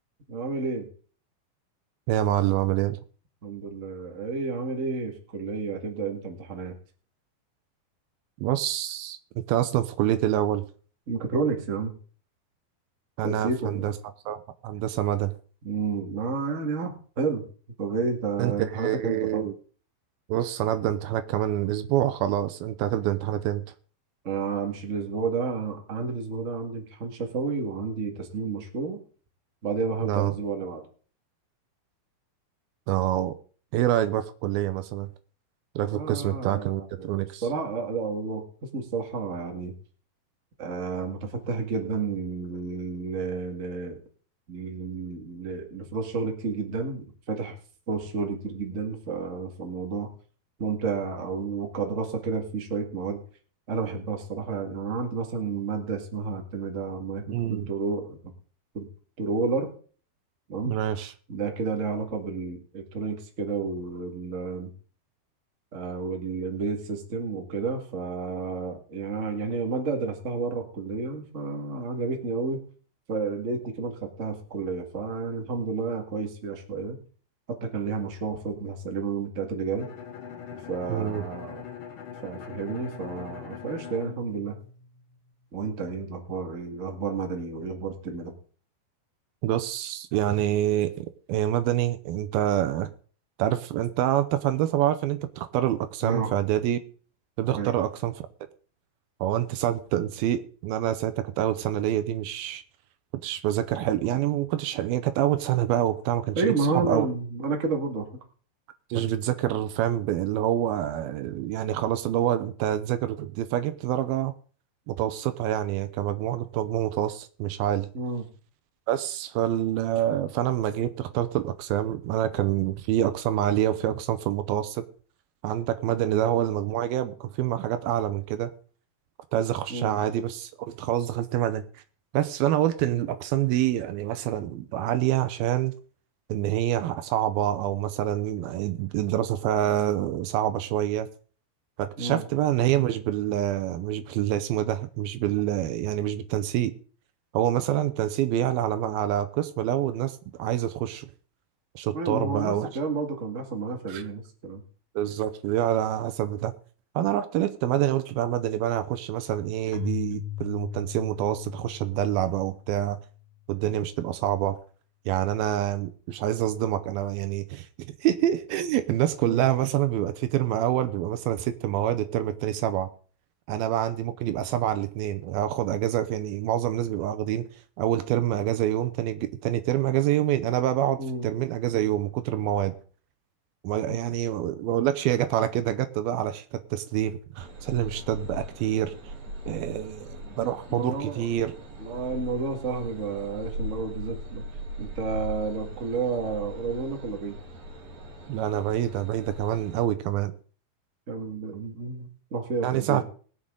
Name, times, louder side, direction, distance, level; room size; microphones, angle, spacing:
voice 1, 0.3-0.9 3.4-6.7 11.1-11.9 13.2-13.9 15.6-17.4 17.8-19.4 24.2-29.0 29.6-30.8 35.9-38.4 38.7-39.7 40.6-44.0 44.5-47.5 47.9-50.1 50.6-53.2 53.7-58.2 58.7-58.9 59.2-59.7 60.5-60.7 61.3-64.7 65.7-72.6 73.1-77.0 77.5-79.9 80.7-81.6 82.2-84.6 85.5-88.3 96.0-96.3 97.6-97.7 106.3-108.1 117.9-118.2 126.0-126.2 129.7-130.0 142.0-142.2 151.9-154.6 169.2-169.5 181.0-181.3 183.9-184.0 190.7-191.3 191.8-194.4 194.8-197.4 201.1-203.0, right 4 dB, 30° right, 1.3 m, -31 dB
voice 2, 2.1-3.0 8.4-10.7 13.2-13.9 14.3-15.3 18.4-19.5 20.3-23.6 30.0-30.3 32.9-33.3 33.7-35.1 35.8-37.4 57.3-57.7 60.7-61.1 80.9-81.2 89.4-92.9 93.4-96.8 97.4-98.1 99.2-102.6 103.2-107.1 108.9-114.3 114.9-117.9 118.9-124.8 125.4-128.5 129.3-131.6 132.1-135.7 136.3-141.1 141.8-146.7 147.3-151.1 151.8-152.7 153.9-154.0 155.0-156.5 157.0-163.0 163.5-164.6 165.1-167.7 168.0-172.9 173.5-177.5 177.8-182.8 183.6-189.1 189.5-191.5 198.3-200.3 202.6-203.1, right 12 dB, 80° right, 2.6 m, -26 dB
Bowed string instrument, 79.8-85.5, left 7 dB, 60° left, 3.1 m, -42 dB
Keyboard (musical), 159.7-163.2, left 14 dB, 80° left, 1.4 m, -37 dB
sound 1, 187.4-199.9, equal, 50° right, 3.6 m, -39 dB
21.0 x 7.8 x 3.8 m
omnidirectional pair, 4.4 m